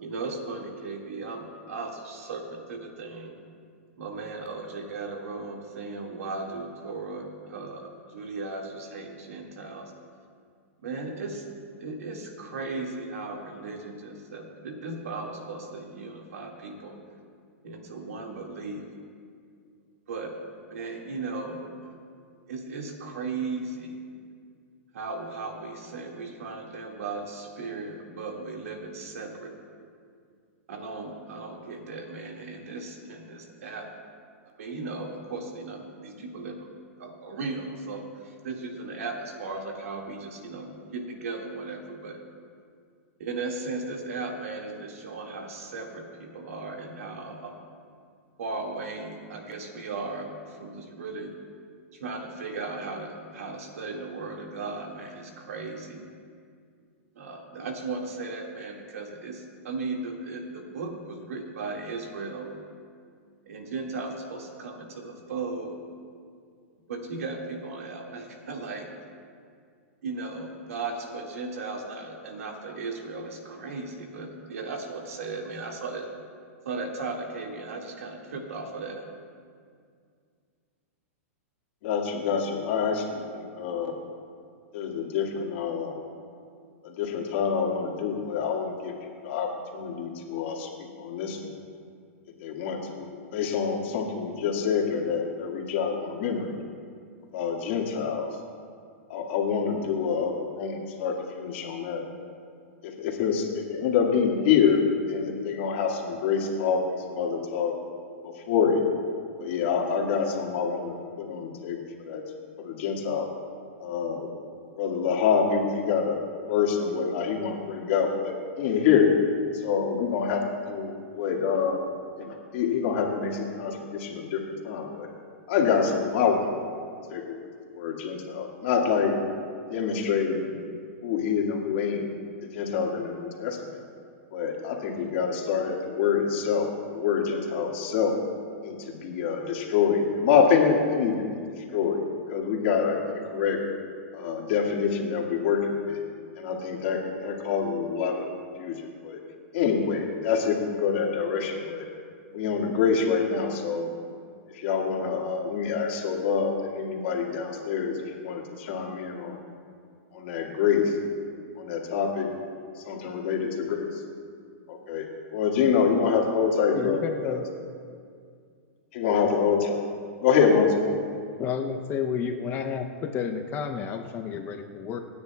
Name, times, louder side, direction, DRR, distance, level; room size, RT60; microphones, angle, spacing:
voice 1, 0.0-3.3 4.0-9.9 10.8-11.5 11.8-17.0 17.6-18.9 20.1-20.4 20.7-21.9 22.5-24.0 24.9-29.5 30.7-33.9 34.6-42.2 43.2-47.8 48.4-51.3 51.9-56.0 57.2-62.5 63.5-65.8 66.9-68.9 70.0-76.1 76.6-79.0, right 3 dB, 85° right, 1 dB, 2.0 m, -36 dB
voice 2, 81.8-83.9 84.7-85.9 86.8-88.9 89.2-90.7 91.0-91.4 92.4-96.5 97.3-98.3 99.1-102.0 102.8-104.8 105.1-106.8 107.1-107.7 108.2-108.8 109.4-111.8 112.0-112.2 112.6-113.3 113.8-114.3 114.8-116.2 116.5-119.1 119.6-120.4 120.7-121.8 122.2-125.1 125.5-126.6 127.1-127.3 127.7-129.2 129.7-130.5 131.0-132.0 132.4-133.6 134.3-138.1 138.6-141.4 141.7-142.0 142.3-143.6 144.1-146.0 146.4-148.3 148.6-148.8 149.0-149.2 149.5-151.8 152.3-153.9 154.5-159.4 160.1-160.9 161.6-162.3 162.9-163.9 164.7-165.1 165.3-167.4 168.9-169.8 170.2-170.7, left 6 dB, 55° left, 0 dB, 1.9 m, -26 dB
voice 3, 166.7-167.4 171.4-175.0, left 7 dB, 25° left, 6 dB, 0.7 m, -31 dB
27.5 x 9.5 x 2.3 m, 2.2 s
hypercardioid pair, 150°, 8 cm